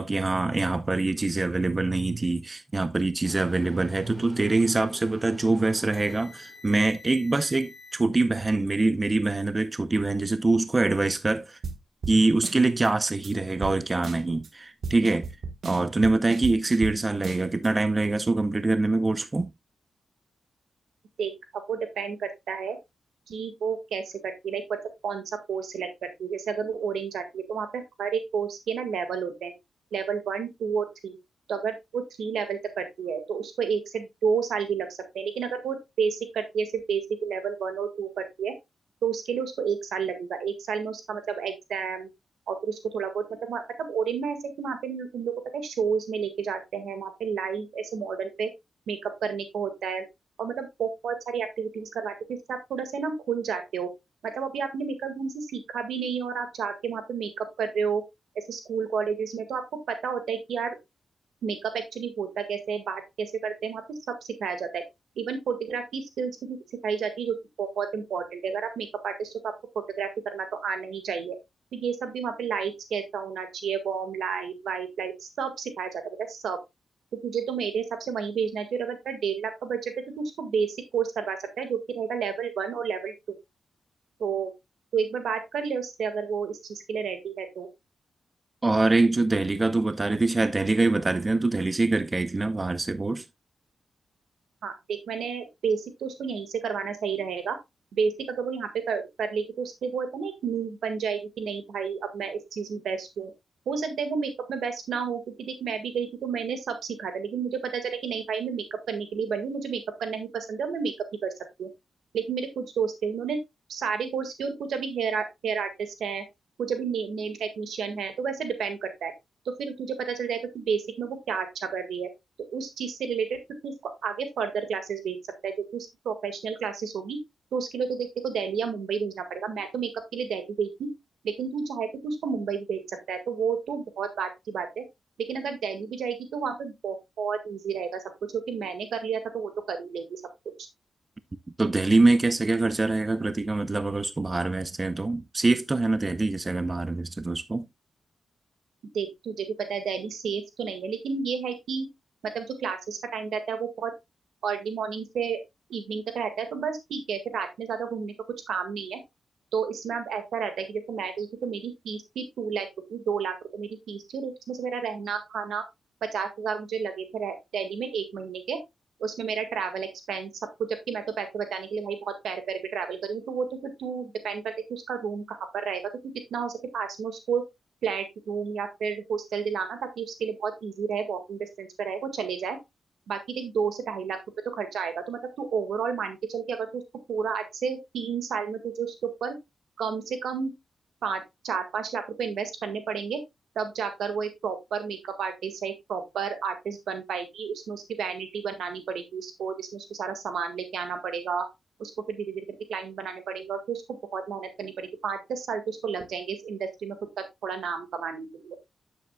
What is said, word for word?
कि हाँ यहाँ पर ये चीज़ें अवेलेबल नहीं थी, यहाँ पर ये चीज़ें अवेलेबल है, तो तू तेरे हिसाब से बता जो बेस्ट रहेगा। मैं एक बस एक छोटी बहन, मेरी मेरी बहन है तो एक छोटी बहन जैसे तू उसको एडवाइस कर कि उसके लिए क्या सही रहेगा और क्या नहीं। ठीक है। और तूने बताया कि एक से डेढ़ साल लगेगा, कितना टाइम लगेगा इसको कंप्लीट करने में कोर्स को? देख, अब वो डिपेंड करता है कि वो कैसे करती है, लाइक मतलब कौन सा कोर्स सिलेक्ट करती है। जैसे अगर वो ओरेंज जाती है तो वहाँ पे हर एक कोर्स के ना लेवल होते हैं, लेवल वन टू और थ्री। तो अगर वो थ्री लेवल तक करती है तो उसको एक से दो साल भी लग सकते हैं। लेकिन अगर वो बेसिक करती है, सिर्फ बेसिक लेवल वन और टू करती है, तो उसके लिए उसको एक साल लगेगा। एक साल में उसका मतलब एग्जाम और फिर उसको थोड़ा बहुत मतलब मतलब ओरियन में ऐसे कि वहाँ पे उन लोगों को पता है शोज में लेके जाते हैं, वहाँ पे लाइव ऐसे मॉडल पे मेकअप करने को होता है और मतलब बहुत सारी एक्टिविटीज करवाते हैं जिससे आप थोड़ा सा ना खुल जाते हो। मतलब अभी आपने मेकअप ढंग से सीखा भी नहीं है और आप जाके वहाँ पे मेकअप कर रहे हो ऐसे स्कूल कॉलेजेस में, तो आपको पता होता है कि यार मेकअप एक्चुअली होता कैसे है, बात कैसे करते हैं, वहाँ पे सब सिखाया जाता है। इवन फोटोग्राफी स्किल्स भी सिखाई जाती है जो कि बहुत इंपॉर्टेंट है। अगर आप मेकअप आर्टिस्ट हो तो आपको फोटोग्राफी करना तो आना ही चाहिए। तो ये सब भी वहाँ पे लाइट्स कैसा होना चाहिए, वार्म लाइट, वाइट लाइट, सब सिखाया जाता है, मतलब सब। तो तुझे तो मेरे हिसाब से वहीं भेजना चाहिए। और अगर तेरा डेढ़ लाख का बजट है तो तू उसको बेसिक कोर्स करवा सकता है जो कि रहेगा लेवल वन और लेवल टू। तो तू एक बार बात कर ले उससे अगर वो इस चीज़ के लिए रेडी है तो। और एक जो दिल्ली का तू बता रही थी, शायद दिल्ली का ही बता रही थी ना, तू दिल्ली से ही करके आई थी ना बाहर से कोर्स? हाँ देख, मैंने बेसिक तो उसको यहीं से करवाना सही रहेगा। बेसिक अगर वो यहाँ पे कर, कर लेगी तो उससे वो होता है ना एक नींव बन जाएगी कि नहीं भाई अब मैं इस चीज़ में बेस्ट हूँ। हो सकता है वो मेकअप में बेस्ट ना हो, क्योंकि देख मैं भी गई थी तो मैंने सब सीखा था, लेकिन मुझे पता चला कि नहीं भाई मैं मेकअप करने के लिए बनी, मुझे मेकअप करना ही पसंद है और मैं मेकअप ही कर सकती हूँ। लेकिन मेरे कुछ दोस्त थे उन्होंने सारे कोर्स किए और कुछ अभी हेयर हेयर आर्टिस्ट हैं, कुछ अभी ने, नेल टेक्नीशियन है, तो वैसे डिपेंड करता है। तो फिर तुझे पता चल जाएगा कि बेसिक में वो क्या अच्छा कर रही है, तो उस चीज़ से रिलेटेड फिर तू उसको आगे फर्दर क्लासेस भेज सकता है जो कि उसकी प्रोफेशनल क्लासेस होगी। तो उसके लिए तो देखते को दिल्ली या मुंबई भेजना पड़ेगा। मैं तो मेकअप के लिए दिल्ली गई थी, लेकिन तू चाहे तो तू उसको मुंबई भी भेज सकता है, तो वो तो बहुत बात की बात है। लेकिन अगर दिल्ली भी जाएगी तो वहाँ पे बहुत ईजी रहेगा सब कुछ, क्योंकि मैंने कर लिया था तो वो तो कर ही लेगी सब कुछ। तो दिल्ली में कैसे क्या खर्चा रहेगा कृतिका, मतलब अगर उसको बाहर भेजते हैं तो सेफ तो है ना दिल्ली, जैसे अगर बाहर भेजते हैं तो उसको? देख तुझे भी पता है दिल्ली सेफ तो नहीं है, लेकिन ये है कि मतलब जो क्लासेस का टाइम रहता है वो बहुत अर्ली मॉर्निंग से इवनिंग तक रहता है, तो बस ठीक है, फिर रात में ज़्यादा घूमने का कुछ काम नहीं है। तो इसमें अब ऐसा रहता है कि जैसे मैं गई थी तो मेरी फीस थी टू लाख रुपये दो लाख रुपये मेरी फीस थी, और उसमें से मेरा रहना खाना पचास हज़ार मुझे लगे थे दिल्ली में एक महीने के। उसमें मेरा ट्रैवल एक्सपेंस सब कुछ, जबकि मैं तो पैसे बचाने के लिए भाई बहुत पैर पैर भी ट्रैवल करी हूँ, तो वो तो फिर तू डिपेंड करता है कि उसका रूम कहाँ पर रहेगा। तो तू जितना हो सके पास में उसको फ्लैट रूम या फिर हॉस्टल दिलाना, ताकि उसके लिए बहुत ईजी रहे, वॉकिंग डिस्टेंस पे रहे, वो चले जाए। बाकी देख दो से ढाई लाख रुपए तो खर्चा आएगा। तो मतलब तू ओवरऑल मान के चल के अगर तू उसको पूरा आज से तीन साल में तुझे उसके ऊपर कम से कम पाँच चार पाँच लाख रुपए इन्वेस्ट करने पड़ेंगे, तब जाकर वो एक प्रॉपर मेकअप आर्टिस्ट है, एक प्रॉपर आर्टिस्ट बन पाएगी। उसमें उसकी वैनिटी बनानी पड़ेगी उसको, जिसमें उसको सारा सामान लेके आना पड़ेगा, उसको फिर धीरे धीरे करके क्लाइंट बनाने पड़ेगा, और फिर उसको बहुत मेहनत करनी पड़ेगी। पाँच दस साल तो उसको लग जाएंगे इस इंडस्ट्री में खुद का थोड़ा नाम कमाने के लिए।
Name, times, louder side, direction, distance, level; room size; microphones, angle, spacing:
voice 1, 0.0-11.6 12.1-15.3 15.6-19.5 88.6-93.2 141.6-147.7, right 2 dB, 30° right, 0.6 m, -24 dB
Microwave sounds, 3.2-8.0, left 1 dB, ahead, 2.2 m, -47 dB
sound 1, 11.6-11.8 12.0-12.2 12.4-12.9 13.2-13.3 13.6-13.8 14.0-14.5 14.8-17.0 17.2-17.7, right 4 dB, 70° right, 1.2 m, -35 dB
voice 2, 21.2-22.8 23.3-24.8 25.0-25.2 25.5-29.5 29.9-31.2 31.5-38.5 39.0-42.1 42.5-48.5 48.9-50.1 50.4-53.9 54.2-58.0 58.4-59.6 59.9-60.8 61.4-63.8 64.2-64.8 65.2-66.6 66.8-71.4 71.7-76.6 77.2-83.4 84.2-84.5 84.9-87.7 94.6-97.6 97.9-103.3 103.7-110.9 111.2-111.3 111.6-111.7 112.1-113.4 113.7-116.2 116.6-119.1 119.6-122.1 122.5-123.4 123.6-123.7 124.0-125.2 125.4-127.2 127.5-130.9 131.2-132.8 133.1-134.8 135.3-138.0 138.3-140.2 148.9-151.9 152.3-153.9 154.4-155.4 155.7-158.1 158.5-159.0 159.5-165.6 166.1-168.6 169.0-170.3 170.6-175.8 176.3-177.5 177.8-182.6 183.1-184.2 184.5-186.8 187.1-189.3 189.8-190.5 191.0-193.2 193.6-201.5 201.8-203.8 204.1-207.0 207.4-208.6, right 6 dB, 90° right, 1.6 m, -31 dB
9.1 x 7.5 x 2.2 m
cardioid pair, 65°, 0 cm